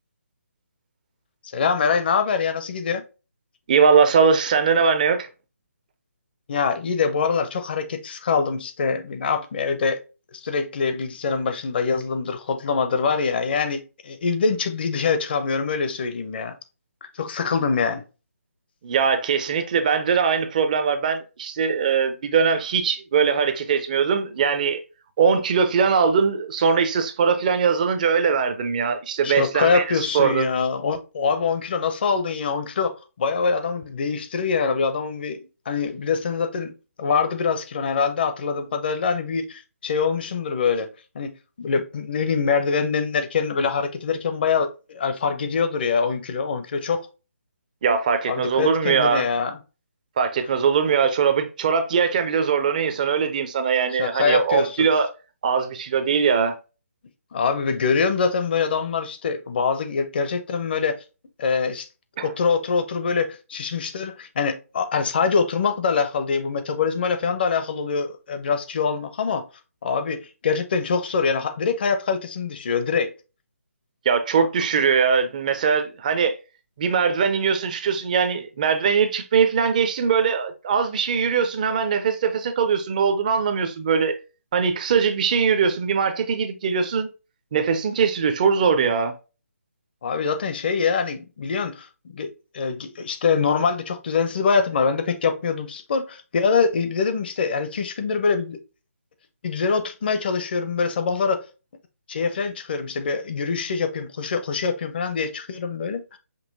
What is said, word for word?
Selam Eray, ne haber ya? Nasıl gidiyor? İyi valla sağ olasın. Sende ne var ne yok? Ya iyi de bu aralar çok hareketsiz kaldım işte. Ne yapayım evde sürekli bilgisayarın başında yazılımdır, kodlamadır var ya. Yani e, evden çık dışarı çıkamıyorum öyle söyleyeyim ya. Çok sıkıldım yani. Ya kesinlikle bende de aynı problem var. Ben işte e, bir dönem hiç böyle hareket etmiyordum. Yani on kilo falan aldım. Sonra işte spora falan yazılınca öyle verdim ya. İşte Şaka beslenme, yapıyorsun spordu. ya. O, o abi on kilo nasıl aldın ya? on kilo baya baya adamı değiştirir yani. Bir adamın bir hani bir de senin zaten vardı biraz kilon herhalde hatırladığım kadarıyla hani bir şey olmuşumdur böyle. Hani böyle ne bileyim merdivenden inerken böyle hareket ederken baya yani fark ediyordur ya on kilo. on kilo çok. Ya fark Abi etmez dikkat olur et mu kendine ya? ya. Fark etmez olur mu ya? Çorabı, çorap giyerken bile zorlanıyor insan öyle diyeyim sana yani. Şaka Hani on yapıyorsun. kilo az bir kilo değil ya. Abi ve görüyorum zaten böyle adamlar işte bazı ger- gerçekten böyle e, işte otura otura otur böyle şişmişler. Yani, a- hani sadece oturmakla da alakalı değil bu metabolizmayla falan da alakalı oluyor e, biraz kilo almak ama abi gerçekten çok zor yani ha- direkt hayat kalitesini düşürüyor direkt. Ya çok düşürüyor ya. Mesela hani bir merdiven iniyorsun çıkıyorsun yani merdiven inip çıkmayı falan geçtim böyle az bir şey yürüyorsun hemen nefes nefese kalıyorsun ne olduğunu anlamıyorsun böyle. Hani kısacık bir şey yürüyorsun bir markete gidip geliyorsun nefesin kesiliyor çok zor ya. Abi zaten şey ya hani biliyorsun ge- e, ge- işte normalde çok düzensiz bir hayatım var. Ben de pek yapmıyordum spor. Bir ara e, dedim işte yani iki üç gündür böyle bir, bir düzene oturtmaya çalışıyorum. Böyle sabahları şeye falan çıkıyorum işte bir yürüyüş yapayım, koşu, koşu yapayım falan diye çıkıyorum böyle.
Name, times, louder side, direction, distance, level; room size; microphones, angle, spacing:
voice 1, 1.5-3.0 6.5-10.0 10.3-16.5 17.2-18.0 29.2-35.4 35.7-36.7 37.0-40.9 41.1-47.1 48.3-49.6 54.0-54.9 57.3-61.0 61.4-61.9 62.2-69.4 69.8-73.1 90.0-91.9 92.1-92.3 92.5-98.6 99.4-101.4 102.1-106.2, left 5 dB, 40° left, 0.6 m, -24 dB
voice 2, 3.7-5.3 18.8-24.8 25.2-30.5 47.8-49.3 50.2-55.1 55.4-56.6 62.2-62.3 74.1-76.3 76.8-84.2 84.5-87.1 87.5-89.1, right 6 dB, 30° right, 0.5 m, -21 dB
5.3 x 2.8 x 2.6 m
figure-of-eight pair, 150°, 8 cm